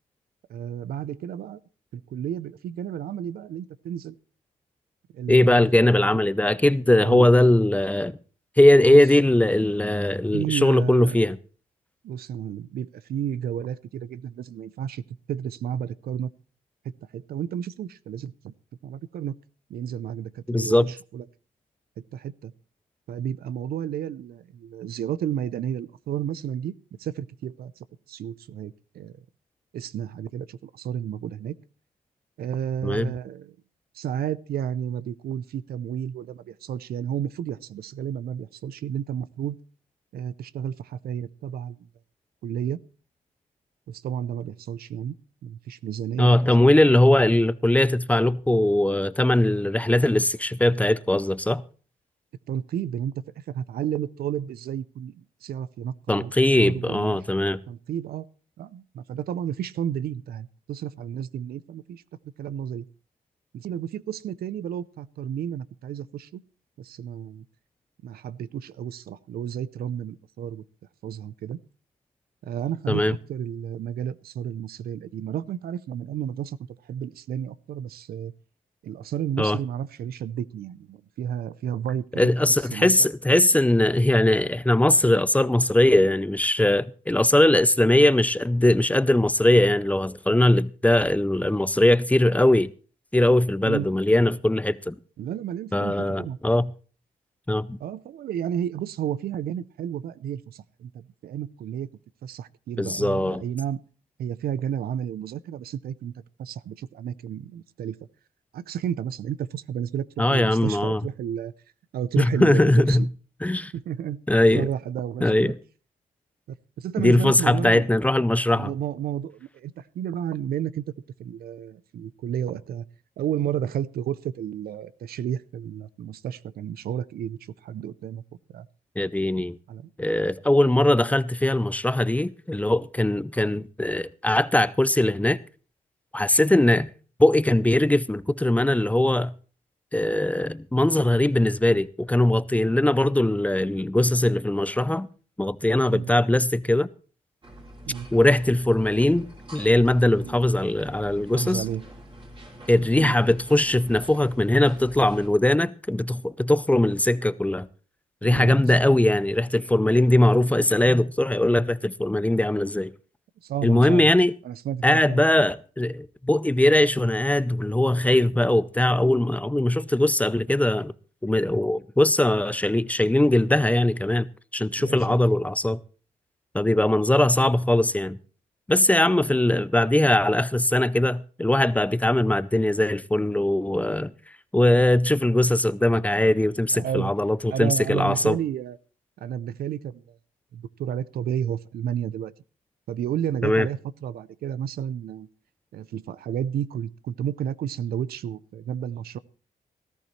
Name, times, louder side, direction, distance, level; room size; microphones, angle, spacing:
voice 1, 0.5-1.6 1.9-4.2 5.1-5.7 6.1-6.2 7.0-7.3 8.9-9.0 10.3-11.2 12.0-15.0 15.3-16.3 16.8-18.5 18.8-19.4 19.7-21.2 22.0-22.5 23.1-29.2 29.7-31.5 32.4-33.6 33.9-39.6 40.1-41.8 42.4-42.8 43.9-45.1 45.4-46.4 52.5-57.2 57.7-58.3 58.6-62.9 63.5-66.4 66.8-67.5 68.0-70.6 71.0-71.6 72.4-76.6 76.9-78.3 78.8-82.3 82.7-82.9 93.6-93.9 95.2-96.4 97.8-101.9 102.2-103.8 104.2-106.1 106.4-108.0 108.5-111.5 111.9-113.0 113.7-114.2 114.5-115.5 116.8-117.9 118.5-120.9 121.2-122.8 123.2-128.2 128.5-128.7 129.7-129.9 145.9-146.1 147.9-148.1 150.2-150.3 151.3-151.8 152.9-153.2 158.2-158.9 163.4-164.1 164.4-165.2 174.8-175.2 186.7-187.1 187.5-188.8 189.2-190.2 190.5-192.3 192.9-195.3 195.7-199.2, right 9 dB, 85° right, 0.6 m, -32 dB
voice 2, 5.3-8.2 8.6-11.4 20.5-20.9 32.8-33.1 46.2-51.6 56.1-57.6 72.9-73.1 79.4-79.6 82.2-92.7 93.1-95.0 95.7-96.7 97.5-97.8 102.8-103.4 110.2-111.0 112.2-113.1 113.4-113.7 114.3-114.7 115.2-115.5 117.0-118.7 129.0-129.6 130.0-135.4 136.1-136.9 137.2-139.3 139.9-145.1 145.4-146.9 148.1-151.6 152.7-157.7 158.2-162.9 163.6-164.3 164.8-170.9 171.2-174.3 174.5-175.8 176.5-178.2 178.7-184.1 184.5-188.4 193.4-193.7, left 1 dB, 10° left, 0.5 m, -20 dB
sound 1, 147.4-155.3, right 1 dB, 35° right, 3.2 m, -45 dB
18.0 x 14.0 x 3.2 m
cardioid pair, 90°, 15 cm